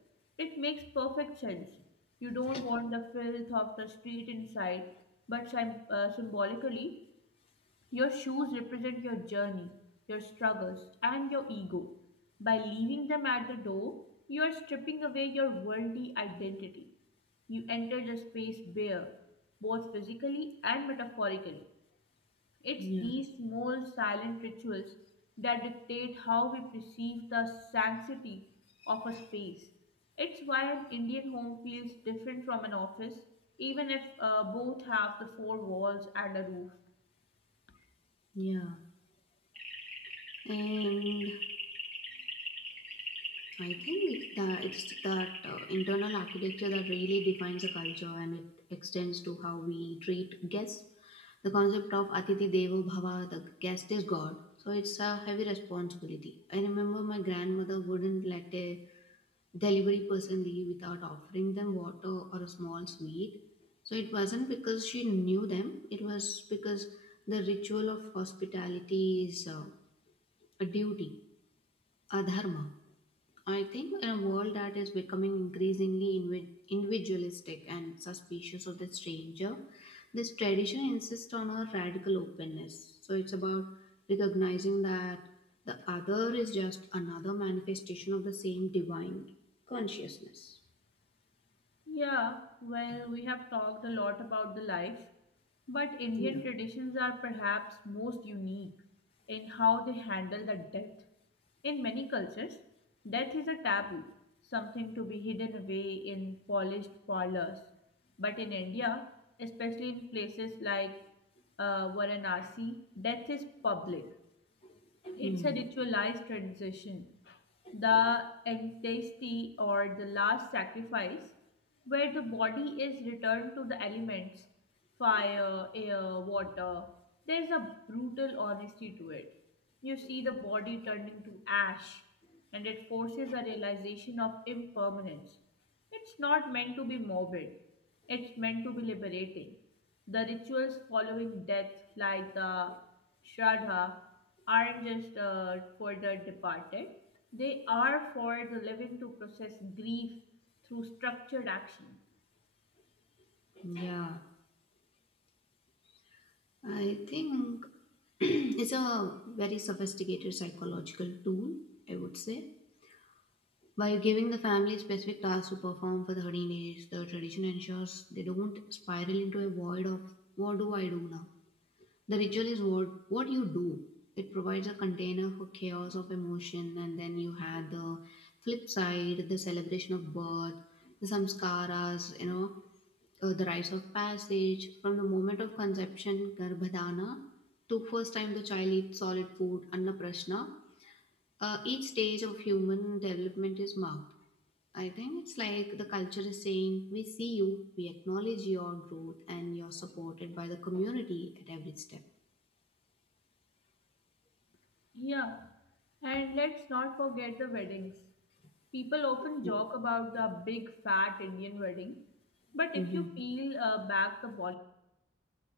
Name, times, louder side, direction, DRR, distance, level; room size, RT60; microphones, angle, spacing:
voice 1, 0.4-1.7 2.2-4.8 5.3-6.9 7.9-9.7 10.1-11.9 12.4-14.0 14.3-16.8 17.5-19.1 19.6-21.6 22.6-24.9 25.4-28.4 28.9-29.6 30.2-33.2 33.6-36.7 91.9-95.0 95.7-98.7 99.3-100.9 101.6-102.5 103.0-104.0 104.5-107.6 108.2-109.0 109.4-111.0 111.6-114.1 115.2-117.4 117.7-121.2 121.9-124.3 125.0-126.9 127.3-129.2 129.8-132.0 132.5-135.2 135.9-137.5 138.1-139.5 140.1-142.8 143.2-144.0 144.5-146.9 147.3-150.1 150.7-152.0 204.9-205.4 206.0-208.0 208.7-212.0 212.5-214.5, left 3 dB, 70° left, 9 dB, 0.9 m, -34 dB
voice 2, 22.8-23.1 38.3-38.8 40.4-41.4 43.6-48.4 48.7-54.4 54.6-58.8 59.5-63.3 63.8-69.7 70.6-71.1 72.1-72.7 73.5-83.7 84.1-85.2 85.7-89.3 89.7-90.6 96.2-96.4 115.0-115.6 117.6-117.8 130.0-130.1 153.6-154.2 156.6-157.6 158.2-161.6 161.9-162.5 162.8-163.0 163.8-170.0 170.4-171.3 172.1-173.8 174.2-180.6 180.8-182.5 183.2-187.2 187.7-190.5 190.8-191.0 191.4-194.0 194.7-202.0 212.7-213.1, equal, 35° left, 4 dB, 0.7 m, -35 dB
sound 1, 39.5-48.0, left 1 dB, 5° left, 2.4 m, -42 dB
18.0 x 6.7 x 7.1 m, 0.85 s
head